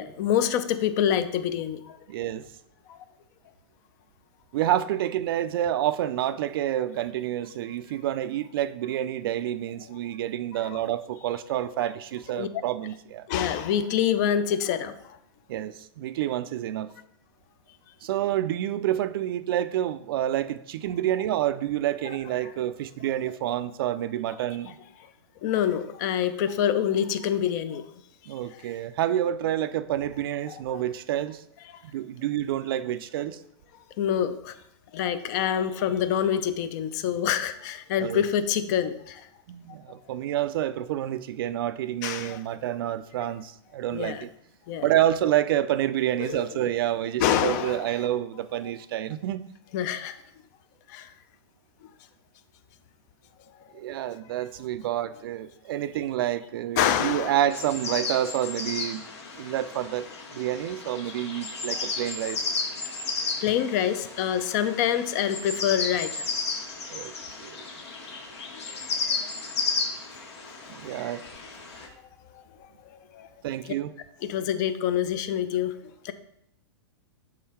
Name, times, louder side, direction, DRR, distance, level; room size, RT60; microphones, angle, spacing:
voice 1, 0.0-2.0 2.9-3.0 10.6-10.7 12.4-12.5 13.3-15.0 22.6-22.7 25.4-27.8 30.5-30.6 31.7-31.8 34.0-34.6 34.9-39.3 42.0-42.4 43.9-44.2 44.7-44.8 46.2-46.4 47.2-47.8 49.7-50.1 50.9-51.1 56.8-57.4 63.4-66.2 68.5-68.6 69.1-69.2 72.9-73.3 73.7-73.8 74.2-75.7 76.0-76.1, left 9 dB, 40° left, 11 dB, 0.4 m, -26 dB
voice 2, 2.1-2.4 4.5-13.3 15.5-16.9 18.0-24.8 28.3-31.4 31.8-33.4 38.0-38.2 39.5-44.3 44.8-49.4 53.7-59.1 59.4-62.5 66.9-67.1 67.4-67.7 70.7-71.2 73.4-73.9, right 12 dB, 55° right, 14 dB, 0.4 m, -28 dB
sound 1, 57.5-71.9, left 4 dB, 80° left, 1.5 m, -33 dB
6.2 x 3.8 x 4.3 m, 0.76 s
hypercardioid pair, 140°, 14 cm